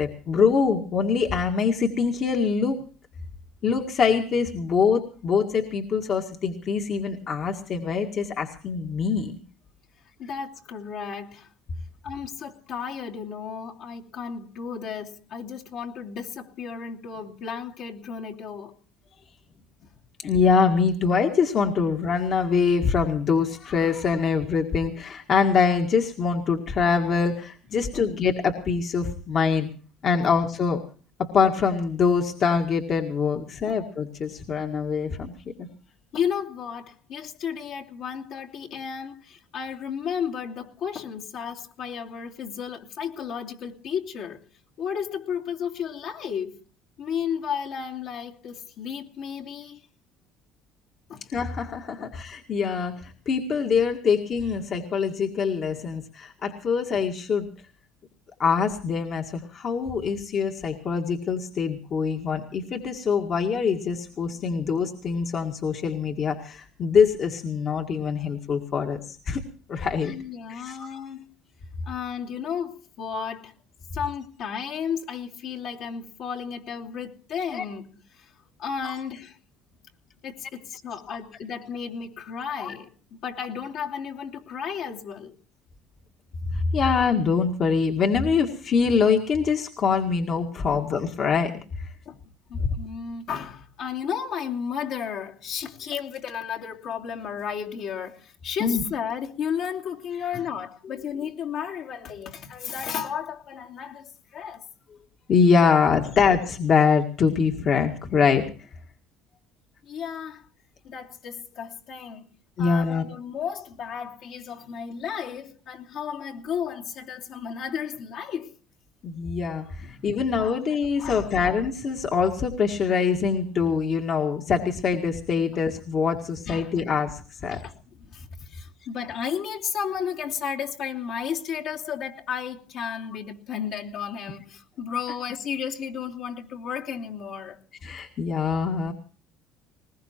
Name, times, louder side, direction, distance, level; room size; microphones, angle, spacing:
voice 1, 0.0-2.8 3.6-9.4 20.2-29.7 30.0-30.8 31.2-35.3 51.3-57.5 58.4-69.4 69.7-70.2 70.5-71.0 77.5-77.6 78.8-78.9 81.1-81.2 82.6-82.8 86.5-91.5 91.8-91.9 98.6-98.8 105.3-108.7 112.6-113.0 119.0-127.6 137.8-138.9, left 5 dB, 50° left, 2.0 m, -24 dB
voice 2, 10.2-11.5 12.0-18.7 19.8-19.9 27.9-28.0 30.2-30.3 33.6-33.8 36.1-44.4 44.8-46.6 47.0-49.8 51.1-51.3 52.0-52.1 70.0-71.2 71.9-73.5 73.9-78.3 78.6-79.4 80.2-82.9 83.2-85.3 90.7-90.8 92.1-92.2 92.5-104.7 106.0-106.1 109.8-110.5 110.8-112.3 112.6-118.5 119.8-120.0 120.4-120.6 121.0-121.4 125.5-125.6 126.5-126.8 127.5-137.6, left 7 dB, 65° left, 2.8 m, -33 dB
21.0 x 20.0 x 3.0 m
supercardioid pair, 85°, 0 cm